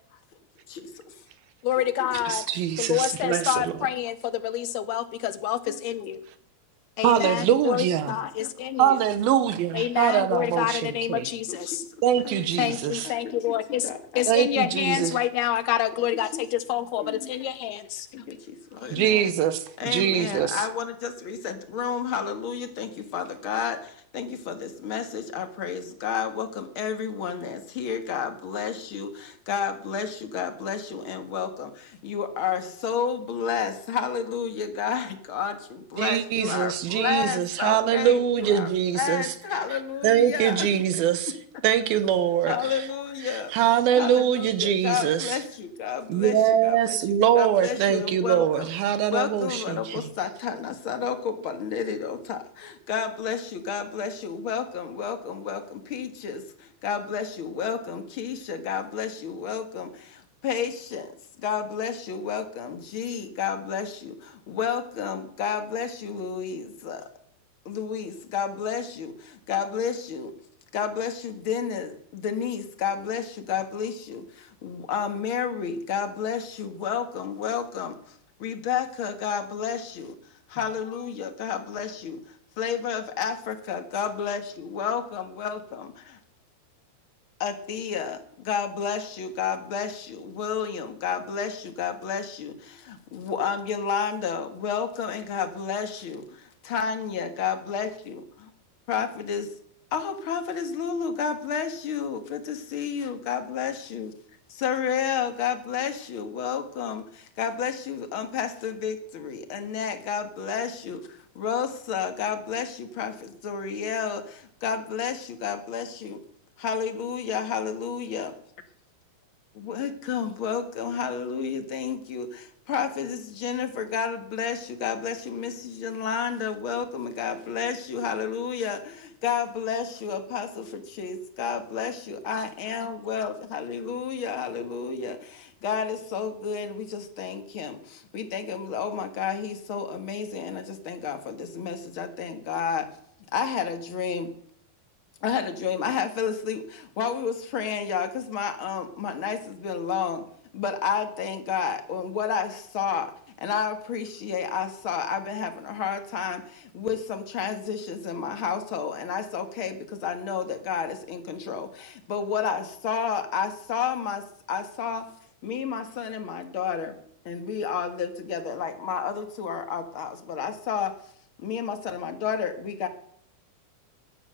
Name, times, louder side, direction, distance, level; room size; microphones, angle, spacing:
voice 1, 0.7-1.1 1.8-1.9 5.7-5.8 7.4-7.5 8.4-8.5 11.5-11.8 12.2-12.4 13.2-13.3 13.8-14.2 16.3-16.4 17.0-17.3 18.1-18.5 18.8-19.3 19.8-38.7 38.9-40.7 40.9-41.0 42.5-43.5 44.0-46.4 46.6-47.0 47.3-48.7 49.1-61.1 61.4-67.0 67.7-70.3 70.7-77.9 78.4-80.1 80.5-86.2 87.4-98.5 98.9-99.5 99.9-104.1 104.5-116.2 116.6-118.3 119.5-142.9 143.3-144.3 145.2-150.2 150.5-153.1 153.4-165.1 165.4-166.9 167.3-170.9 171.4-172.9, left 7 dB, 50° left, 1.7 m, -31 dB
voice 2, 1.6-2.4 2.8-6.2 7.0-9.0 9.7-11.8 12.6-13.8 14.2-18.1, left 12 dB, 90° left, 3.1 m, -27 dB
voice 3, 2.3-3.7 7.0-8.1 8.8-11.3 12.0-13.1 14.3-15.1 18.9-20.6 36.0-39.3 40.0-41.3 41.6-42.9 43.2-45.4 46.1-50.1, right 10 dB, 75° right, 2.9 m, -23 dB
15.5 x 11.5 x 7.8 m
omnidirectional pair, 4.4 m